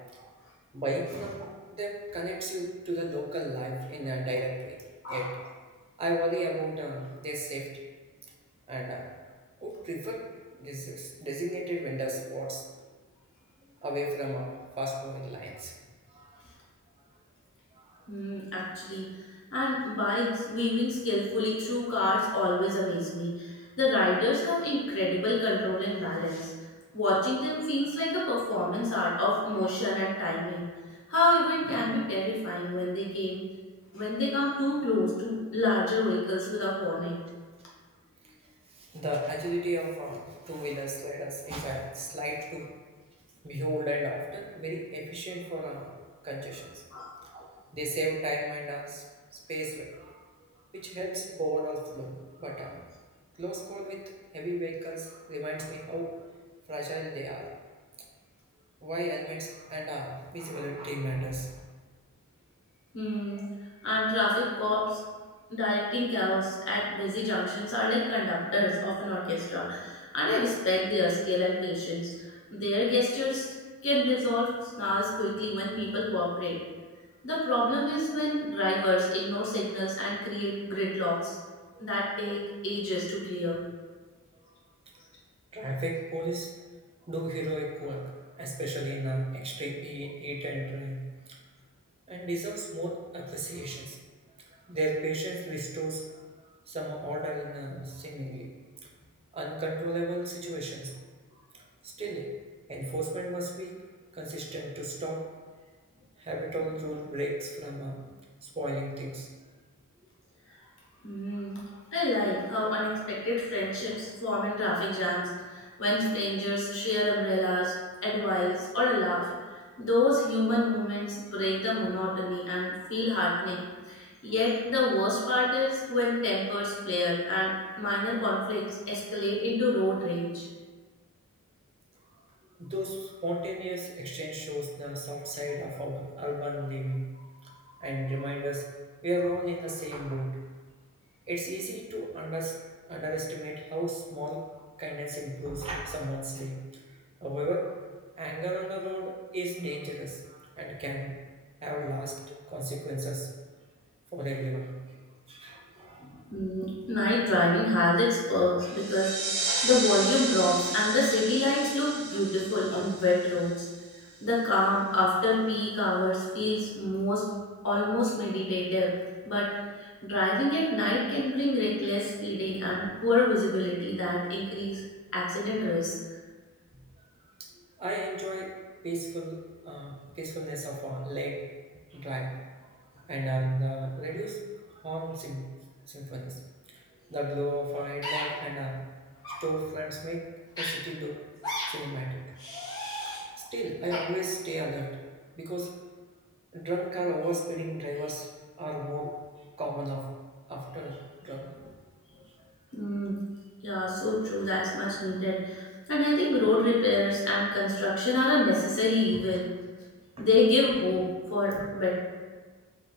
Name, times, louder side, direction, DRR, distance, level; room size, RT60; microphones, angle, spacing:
voice 1, 0.7-4.8 5.1-5.5 6.0-7.8 8.7-9.1 9.6-10.2 10.5-12.7 13.8-15.7 16.1-16.4 17.8-18.0 38.2-38.4 38.8-42.7 43.4-45.9 46.2-46.8 47.1-47.5 47.7-49.0 49.3-50.2 50.7-52.8 53.4-54.0 54.3-56.1 56.7-57.5 58.8-61.6 63.4-63.5 81.7-81.8 85.5-86.5 87.1-91.0 92.1-94.0 94.7-96.1 96.7-98.5 99.3-100.9 101.5-102.3 102.7-103.7 104.1-105.3 106.2-108.0 108.4-109.3 132.6-137.1 137.8-138.6 139.0-140.4 141.3-142.6 142.9-144.4 144.8-146.8 147.2-147.6 148.2-151.1 151.6-153.3 154.1-154.8 155.3-156.0 158.6-158.8 162.1-162.2 177.4-177.5 177.8-178.6 178.8-181.4 181.9-182.3 182.6-182.7 183.1-184.4 184.7-185.5 185.9-186.4 187.1-188.8 189.4-190.2 190.6-191.2 191.7-192.2 193.4-194.9 195.4-195.7 196.5-198.3 198.6-199.1 199.6-200.1 200.5-201.5 211.5-211.7, right 1 dB, 25° right, 0 dB, 0.5 m, -34 dB
voice 2, 18.1-19.0 19.5-26.5 26.9-30.6 31.1-33.4 33.9-37.2 46.9-47.1 62.9-63.4 63.8-65.0 65.5-73.5 73.8-76.6 77.2-81.4 81.8-83.6 111.0-111.6 111.9-117.8 118.0-119.5 119.8-123.6 123.9-130.5 156.0-159.1 159.6-163.7 164.2-167.3 167.6-168.9 169.2-169.5 169.8-174.8 175.1-175.9 202.7-203.2 203.6-209.5 210.2-211.9, left 1 dB, 60° left, -5 dB, 1.1 m, -28 dB
sound 1, 158.7-164.0, right 3 dB, 70° right, 0.8 m, -33 dB
sound 2, 188.0-188.3 189.2-189.4 190.5-190.7 191.4-191.7 192.4-193.2 193.9-194.0, left 1 dB, 20° left, 0.9 m, -34 dB
3.3 x 2.7 x 4.2 m, 1.4 s
head